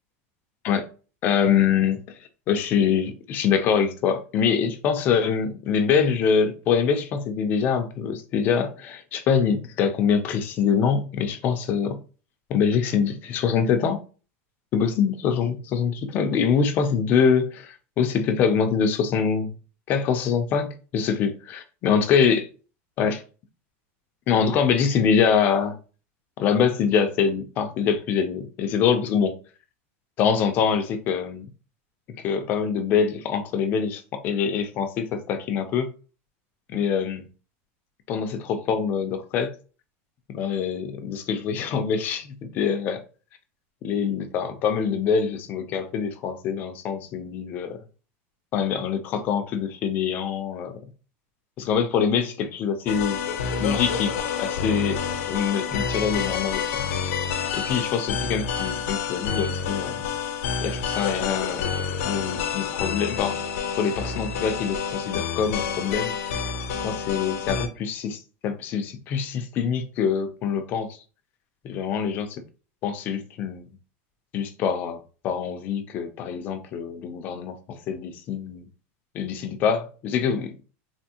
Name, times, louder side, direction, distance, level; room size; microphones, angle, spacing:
voice 1, 1.2-12.0 12.5-14.0 14.7-19.5 19.9-22.5 23.0-23.2 24.3-25.8 26.4-29.4 30.2-31.5 32.2-35.9 36.7-37.3 38.1-39.6 40.3-43.0 43.8-47.8 48.5-50.8 51.6-53.2 53.6-55.0 55.3-56.7 57.5-60.1 60.6-61.7 62.0-63.4 63.8-66.1 66.8-71.0 71.6-72.4 72.8-73.8 74.3-78.7 79.1-80.6, left 7 dB, 25° left, 0.4 m, -24 dB
sound 1, 52.9-67.7, left 6 dB, 70° left, 0.6 m, -28 dB
3.4 x 2.4 x 2.7 m
supercardioid pair, 180°, 7 cm